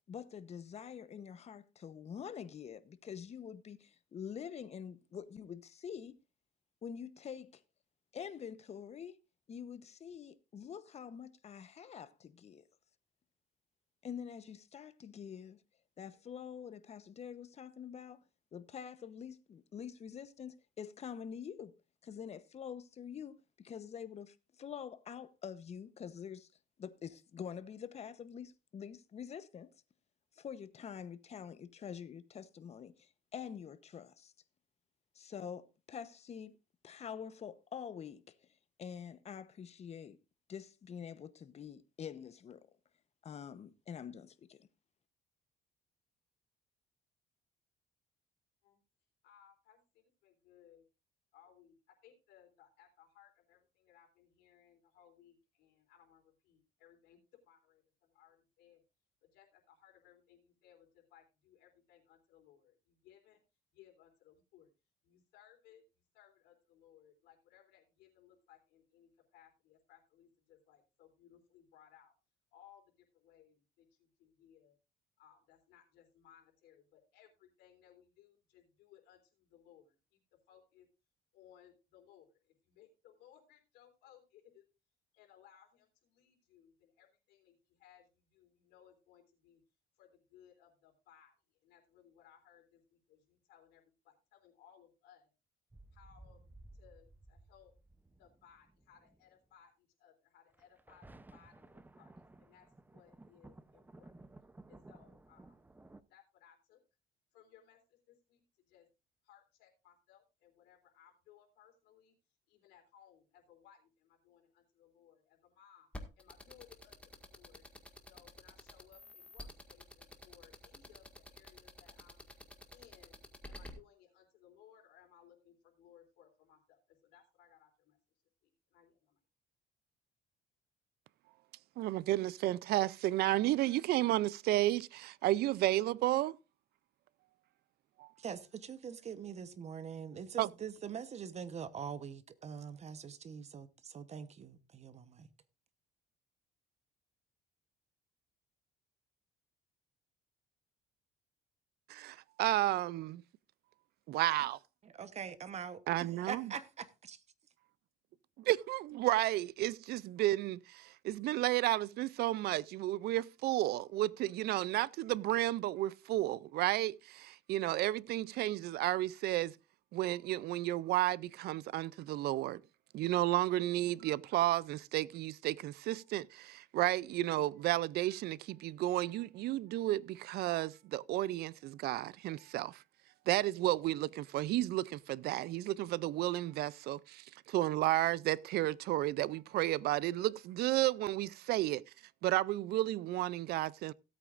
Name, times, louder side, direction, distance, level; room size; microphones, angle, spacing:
voice 1, 0.1-6.2 6.8-7.6 8.1-9.2 9.5-12.6 14.0-15.6 16.0-18.2 18.5-21.7 22.0-26.5 26.8-29.7 30.4-34.3 35.1-36.6 36.8-38.3 38.8-40.2 40.5-42.6 43.2-44.7, left 7 dB, 40° left, 0.9 m, -46 dB
voice 2, 49.2-50.9 51.3-58.8 59.2-63.4 63.7-64.7 65.0-65.8 66.1-72.1 72.5-74.7 75.2-80.2 80.5-80.9 81.3-84.6 85.1-89.6 90.0-95.3 95.9-96.4 96.7-97.7 98.2-104.1 104.7-105.6 106.1-106.8 107.3-108.9 109.2-112.1 112.5-115.9 116.2-117.6 118.0-122.3 122.7-123.2 123.5-128.0 128.4-129.2, left 10 dB, 85° left, 3.6 m, -64 dB
sound 1, 95.7-99.3 100.5-106.0, right 2 dB, 10° right, 0.7 m, -58 dB
sound 2, 115.9-123.7, left 1 dB, 5° left, 1.8 m, -49 dB
voice 3, 131.8-136.4 138.0-138.1 140.4-140.5 151.9-153.2 154.1-154.6 155.9-156.5 158.4-169.5 169.9-172.6 172.9-182.8 183.3-191.8 192.2-193.9, right 15 dB, 70° right, 0.4 m, -32 dB
voice 4, 138.2-145.3 154.8-157.2, right 7 dB, 40° right, 1.0 m, -44 dB
17.0 x 8.6 x 2.5 m
cardioid pair, 110°, 17 cm